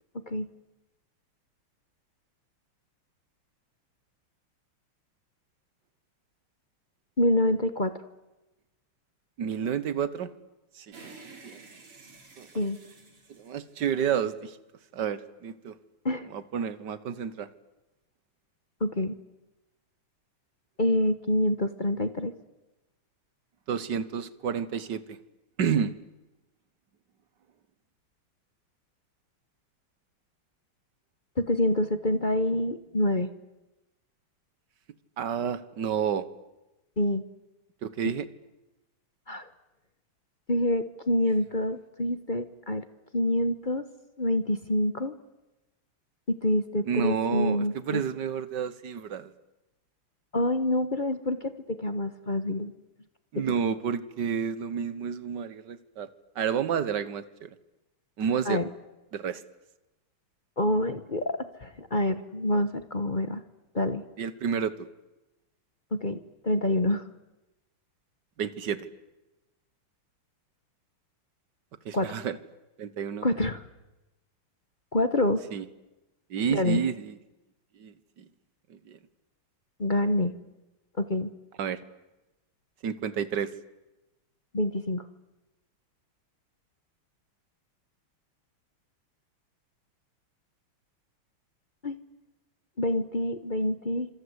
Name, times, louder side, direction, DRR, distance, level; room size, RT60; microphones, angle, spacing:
voice 1, 7.2-7.9 12.5-12.8 16.0-16.3 18.8-19.2 20.8-22.3 31.4-33.3 37.0-37.2 39.3-39.4 40.5-42.8 43.1-43.8 44.2-45.1 46.3-48.0 50.3-52.7 53.3-53.4 58.5-58.7 60.6-63.4 63.7-64.0 65.9-66.2 66.4-67.0 71.9-72.1 73.2-73.6 74.9-75.4 76.5-76.8 79.8-80.3 81.0-81.3 84.5-85.0 91.8-92.0 92.8-94.1, left 1 dB, 30° left, 11 dB, 1.0 m, -26 dB
voice 2, 9.4-10.3 10.7-10.8 11.4-11.6 12.4-12.5 13.3-14.6 14.9-15.7 16.3-17.5 23.7-25.2 25.6-25.9 35.2-36.2 37.8-38.2 46.9-49.3 53.3-56.1 56.3-57.5 58.2-58.6 59.1-59.4 64.2-64.7 68.4-68.8 71.8-72.4 72.8-73.3 75.5-75.6 76.3-77.2 77.8-77.9 78.7-79.0 81.6-81.8 82.8-83.5, right 7 dB, 55° right, 14 dB, 1.8 m, -30 dB
sound 1, 10.9-14.4, right 4 dB, 85° right, 4.7 m, -51 dB
26.5 x 26.0 x 8.2 m, 1.0 s
omnidirectional pair, 2.4 m